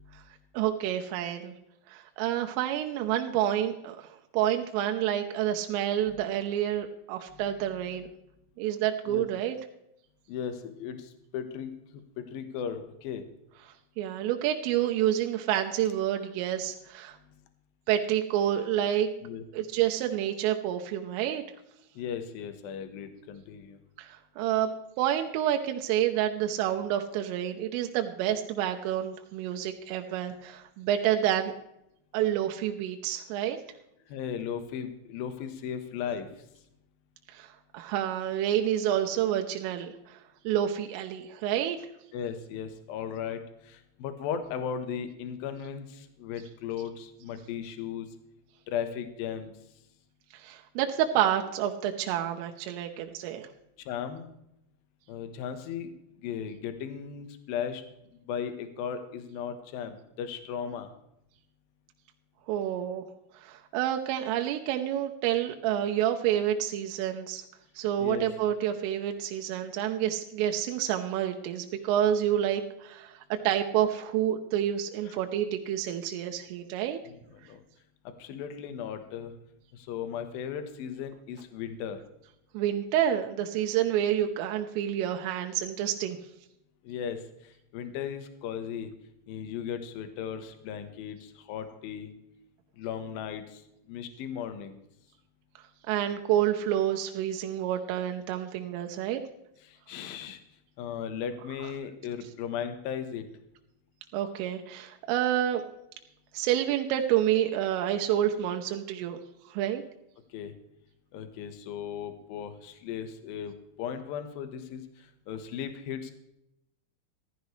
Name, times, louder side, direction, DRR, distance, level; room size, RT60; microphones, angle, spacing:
voice 1, 0.5-1.5 1.9-8.1 8.6-9.6 14.0-17.2 17.9-19.1 19.5-21.4 24.0-24.7 25.0-31.5 32.1-33.6 37.3-40.2 40.5-41.8 50.3-53.5 62.5-63.0 63.3-67.4 67.8-77.0 82.5-86.2 95.9-99.2 104.1-105.6 106.3-109.2 109.5-109.8, right 11 dB, 85° right, 4 dB, 3.4 m, -28 dB
voice 2, 10.3-11.0 11.3-11.7 12.2-13.2 19.2-19.4 22.0-23.8 34.1-36.3 42.1-43.4 43.7-48.1 48.7-49.5 53.9-54.3 55.1-55.9 56.2-57.8 58.3-60.9 68.0-68.3 75.1-75.2 77.5-77.6 78.2-79.3 79.9-82.0 86.9-87.2 87.7-88.9 89.3-91.2 91.5-92.1 92.8-93.4 93.9-94.8 99.9-100.4 100.8-103.2 110.3-110.5 111.1-113.5 113.8-114.8 115.3-116.1, left 8 dB, 75° left, 9 dB, 2.3 m, -36 dB
15.0 x 14.5 x 3.2 m, 0.82 s
omnidirectional pair, 5.7 m